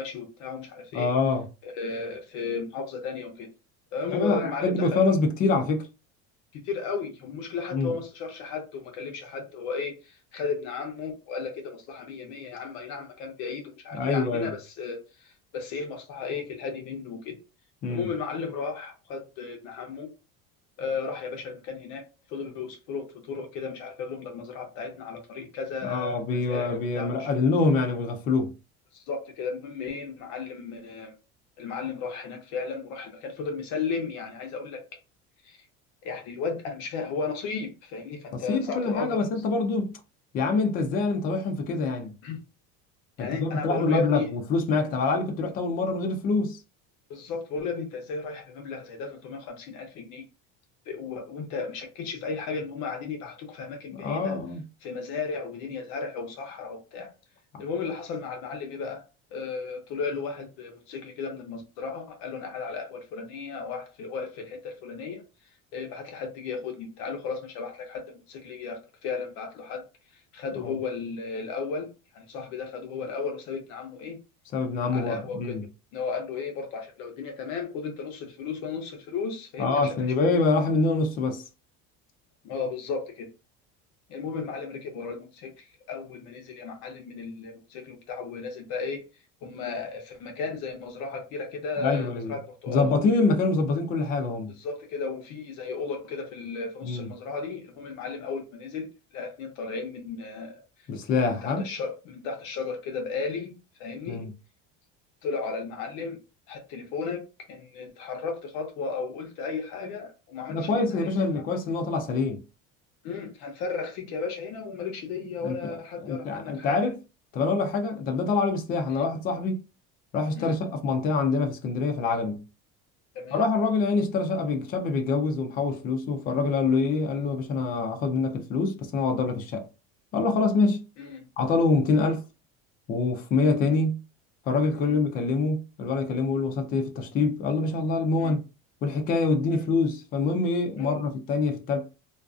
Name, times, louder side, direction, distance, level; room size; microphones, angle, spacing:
voice 1, 0.0-1.1 1.6-3.5 3.9-5.0 6.5-17.3 17.9-20.1 20.8-27.3 28.9-31.1 31.6-34.8 35.4-35.7 36.0-39.2 42.2-42.4 43.2-44.3 47.1-50.2 50.9-54.4 54.8-57.1 57.6-59.0 59.3-65.2 65.7-69.8 70.1-71.9 72.1-74.2 74.9-75.6 75.9-80.4 82.4-83.3 84.1-89.0 89.4-92.9 94.6-100.6 101.1-103.5 103.8-104.2 105.2-106.2 106.5-111.4 113.0-116.8 118.9-119.0 120.3-120.6 123.1-123.4 131.0-131.3 132.0-132.1 133.6-133.8 134.8-135.0 138.2-138.4 139.5-139.6 140.8-141.0, left 5 dB, 60° left, 0.7 m, -34 dB
voice 2, 0.9-1.5 4.1-5.9 7.7-7.9 13.9-14.5 17.8-18.1 25.8-28.5 38.3-40.0 40.3-42.1 43.2-46.6 53.9-54.6 70.6-70.7 74.5-75.6 79.6-81.4 91.8-92.4 92.7-94.5 96.8-97.1 100.9-101.7 104.1-104.3 110.5-112.4 115.4-116.9 117.3-119.7 120.1-122.4 123.3-129.6 130.1-130.8 131.4-132.2 132.9-134.0 134.5-138.4 138.8-141.9, left 3 dB, 30° left, 0.4 m, -25 dB
2.4 x 2.3 x 2.4 m
cardioid pair, 170°, 31 cm